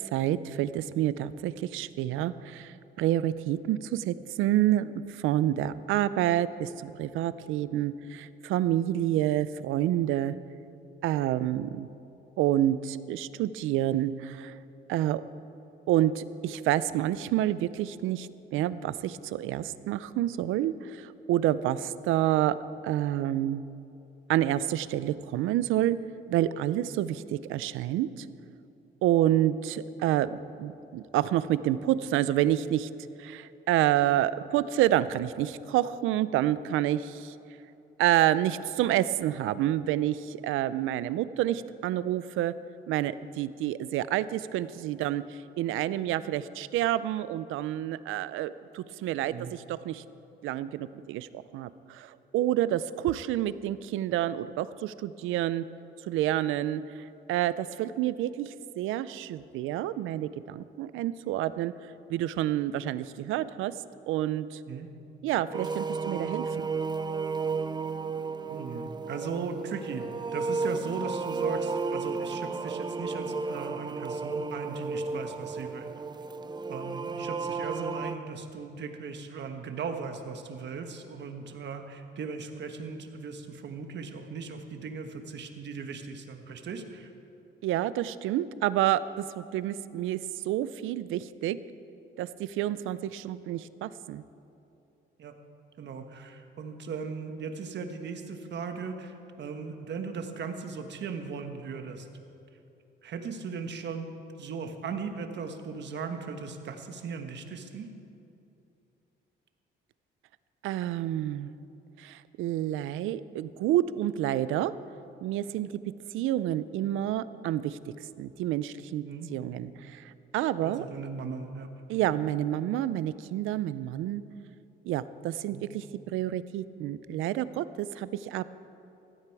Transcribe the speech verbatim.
Zeit fällt es mir tatsächlich schwer, Prioritäten zu setzen, von der Arbeit bis zum Privatleben, Familie, Freunde ähm, und Studieren. Äh, und ich weiß manchmal wirklich nicht mehr, was ich zuerst machen soll oder was da ähm, an erster Stelle kommen soll, weil alles so wichtig erscheint. Und äh, auch noch mit dem Putzen. Also wenn ich nicht äh, putze, dann kann ich nicht kochen, dann kann ich äh, nichts zum Essen haben. Wenn ich äh, meine Mutter nicht anrufe, meine, die, die sehr alt ist, könnte sie dann in einem Jahr vielleicht sterben und dann äh, tut es mir leid, dass ich doch nicht lange genug mit ihr gesprochen habe. Oder das Kuscheln mit den Kindern oder auch zu studieren, zu lernen. Äh, das fällt mir wirklich sehr schwer, meine Gedanken einzuordnen, wie du schon wahrscheinlich gehört hast. Und Mhm. ja, vielleicht könntest du mir da helfen. Mhm. Also tricky. Das ist ja so, dass du sagst, also ich schätze dich jetzt nicht als äh, eine Person ein, die nicht weiß, was sie will. Ähm, ich schätze dich eher so ein, dass du täglich ähm, genau weißt, was du willst und äh, dementsprechend wirst du vermutlich auch nicht auf die Dinge verzichten, die dir wichtig sind, richtig? Ja, das stimmt, aber das Problem ist, mir ist so viel wichtig, dass die vierundzwanzig Stunden nicht passen. Ja, genau. Und ähm, jetzt ist ja die nächste Frage, ähm, wenn du das Ganze sortieren wollen würdest, hättest du denn schon so auf Anhieb etwas, wo du sagen könntest, das ist mir am wichtigsten? Ähm, lei gut und leider. Mir sind die Beziehungen immer am wichtigsten, die menschlichen Mhm. Beziehungen. Also Aber deine Mama, ja. ja, meine Mama, meine Kinder, mein Mann, ja, das sind wirklich die Prioritäten. Leider Gottes habe ich ab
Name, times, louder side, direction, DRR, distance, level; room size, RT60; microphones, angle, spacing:
voice 1, 0.1-10.4 11.0-11.9 12.4-14.5 14.9-15.2 15.9-22.6 22.8-23.6 24.3-26.0 26.3-28.3 29.0-32.9 33.2-37.3 38.0-42.5 42.9-50.0 50.4-55.6 56.1-56.8 57.3-61.7 62.1-63.7 64.1-64.6 65.2-66.7 87.6-90.2 90.5-91.6 92.2-94.2 110.6-111.5 112.0-114.7 115.2-115.7 116.1-117.8 118.2-119.0 119.3-120.0 120.3-120.9 121.9-124.2 124.8-128.4, right 13 dB, 90° right, 16 dB, 0.5 m, -28 dB
sound 1, 65.5-78.2, right 4 dB, 20° right, 0.5 m, -33 dB
voice 2, 68.5-75.9 76.7-87.1 95.2-95.3 95.8-102.1 103.0-104.1 104.4-107.9 119.0-119.3 120.6-121.7 125.5-125.7, right 5 dB, 60° right, 6 dB, 1.4 m, -38 dB
16.0 x 13.0 x 4.7 m, 2.8 s
cardioid pair, 90°, 20 cm